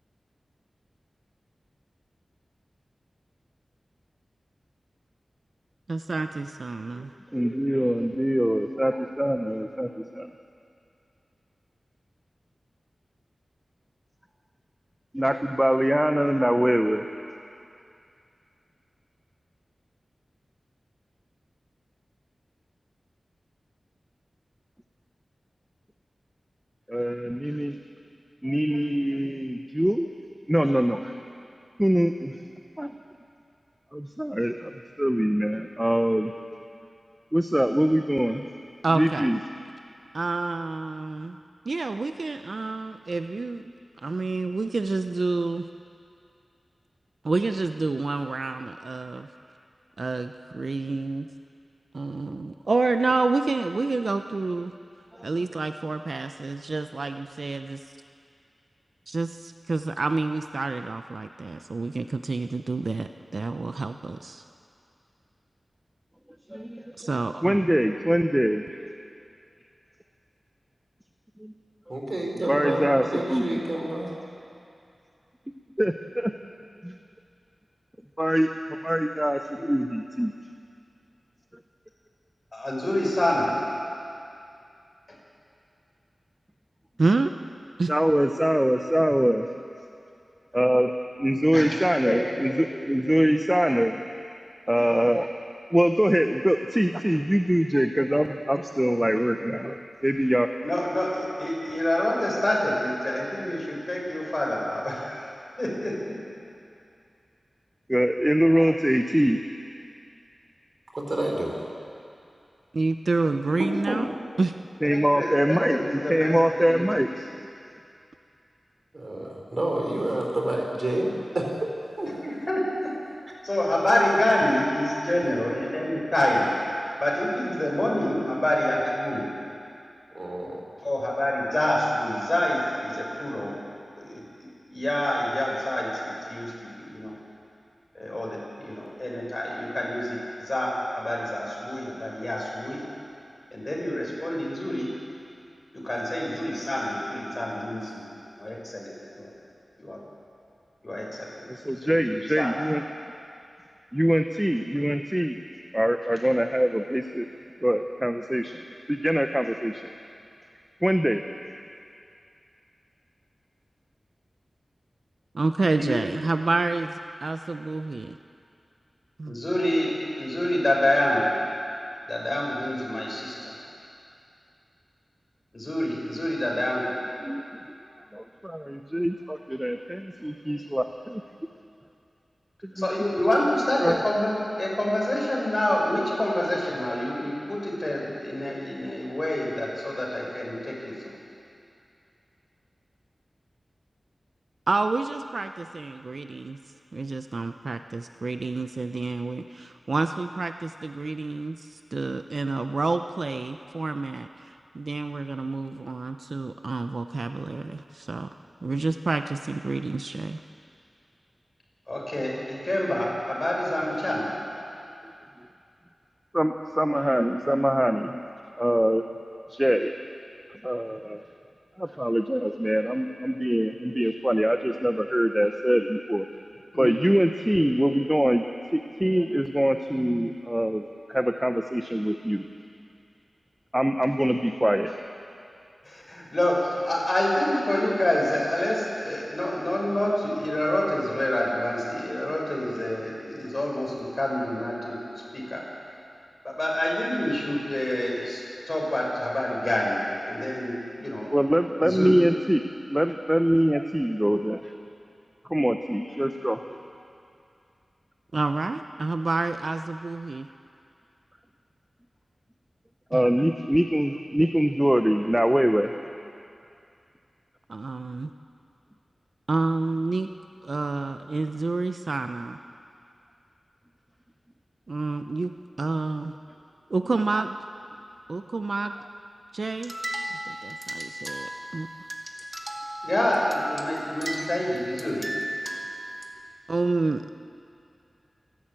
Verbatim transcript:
Asante sana. Ndio, ndio, asante sana, asante sana. Nakubaliana na wewe. Uh, nini, nini juu? No, no, no. I'm sorry, I'm silly, man. Um, what's up? What we doing? Okay. Um, yeah, we can. Um, if you, I mean, we can just do. We can just do one round of uh greetings. Um, or no, we can we can go through at least like four passes, just like you said, just just because I mean we started off like that, so we can continue to do that. That will help us. So one day, one day. Okay. Habari za asubuhi. Nzuri sana. Hmm? Sawa, sawa, sawa. Uh, nzuri sana, nzuri sana. Uh, well, go ahead. Go, T, T, you do J, because I'm, I'm still like working out. Maybe y'all. No, no, you are not started. I think we should take you further now. In the road to T. What did I do? You threw a green now? Came off that mic. You came off that mic. Uh, no, you were off the mic, Jay. So, habari gani is general in any time. But if it's the morning, habari asubuhi. Oh. So, habari za asubuhi. Za is a plural. Ya, ya, za is used to be, you know, uh, all the, you know, anytime. You can use it. Za, habari za asubuhi, habari ya asubuhi. And then you respond in Zuri. You can say Zuri sana. Zuri sana means you are excellent. You are, you are excellent. So Jay, Jay, you, you and T, you and T are, are going to have a basic what, conversation, beginner conversation. One day. Okay, Jay. Habari asubuhi. Nzuri, nzuri dada yangu. Dada yangu means my sister. Nzuri, nzuri dada yangu. I'm sorry, Jay talking that fancy piece like. So you want to start a, a conversation now? Which conversation now? You, you put it uh, in, a, in a way that so that I can take it. Oh, we're just practicing greetings. We're just gonna practice greetings, and then we, once we practice the greetings, the in a role play format, then we're gonna move on to um, vocabulary. So we're just practicing greetings, Jay. Okay, Ikemba, habari za mchana. Sam, samahani, samahani. Uh, Jay. Uh, I apologize, man. I'm I'm being I'm being funny. I just never heard that said before. But you and T, what we're doing, T, T is going to uh, have a conversation with you. I'm I'm going to be quiet. Look, I, I think for you guys, let's uh, not not not Irarota is very advanced. Irarota is uh, is almost becoming a native speaker. But, but I think we should uh, stop at habari gani, and then. You know, well, let, let me and T, let, let me and T go then. Come on, T, let's go. All right. Habari asubuhi. Uh, Nikum Nikum Jordi, na wewe. Um, um, Nik, uh, Nzuri sana. Um, you, uh, Ukumak, Ukumak J. I think that's how you say it. Yeah, you say it. Um,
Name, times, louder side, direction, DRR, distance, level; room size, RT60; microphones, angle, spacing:
voice 1, 5.9-7.1 38.8-39.3 40.1-41.4 41.7-43.7 44.0-45.7 47.2-49.3 50.0-51.3 51.9-54.7 55.2-57.8 59.1-64.4 67.0-67.7 87.0-87.3 87.8-87.9 112.7-114.1 114.4-114.5 165.3-168.2 169.2-169.3 194.7-196.6 196.9-208.3 208.6-210.4 258.3-260.5 263.1-263.2 267.7-268.3 269.5-270.3 270.6-272.6 274.9-275.5 275.8-276.3 276.9-277.6 278.3-278.9 279.5-279.9 280.3-281.9 286.7-287.3, right 3 dB, 60° right, 8 dB, 0.6 m, -28 dB
voice 2, 7.3-10.3 15.1-17.1 26.9-27.8 28.4-30.1 30.5-31.1 31.8-32.3 32.8-32.9 33.9-34.7 35.0-36.3 37.3-38.5 38.9-39.4 55.1-55.3 66.5-67.1 67.4-68.7 71.4-71.5 71.9-72.0 72.3-73.6 75.8-76.4 76.8-76.9 78.2-80.3 87.9-89.5 90.5-94.0 94.7-95.3 95.7-100.5 107.9-109.4 114.8-117.1 151.5-152.8 153.9-155.4 155.7-157.3 157.6-158.6 158.9-159.8 160.8-161.2 177.2-177.5 178.1-181.2 182.6-182.9 183.8-184.0 216.3-218.3 218.6-219.0 219.5-220.0 220.6-221.2 221.8-226.3 226.8-232.5 233.7-235.0 251.3-254.7 255.5-256.8 263.1-265.9, equal, 5° right, 6 dB, 0.8 m, -24 dB
voice 3, 71.9-74.2 110.9-111.7 113.9-114.0 118.9-121.7 122.0-122.3 127.7-127.8 130.1-130.6 147.3-147.4, right 1 dB, 45° right, 0 dB, 4.2 m, -29 dB
voice 4, 82.5-83.6 91.5-92.2 92.7-92.8 100.6-105.3 105.6-106.0 114.9-117.1 122.5-122.9 123.4-126.5 127.0-129.3 130.8-133.6 134.0-134.2 134.7-137.2 137.9-142.8 143.5-144.9 145.7-148.1 148.4-149.3 149.8-150.0 150.8-151.4 151.8-152.5 165.8-166.0 169.3-171.4 172.1-173.5 175.5-177.0 182.8-191.0 211.9-214.4 226.7-226.9 235.8-245.0 245.3-245.6 246.4-251.3 251.8-252.2 283.0-285.3, left 1 dB, 30° left, -3 dB, 6.1 m, -27 dB
sound 1, 279.7-286.3, right 1 dB, 25° right, 2.0 m, -36 dB
27.5 x 12.0 x 8.9 m, 2.5 s
wide cardioid pair, 90°, 0 cm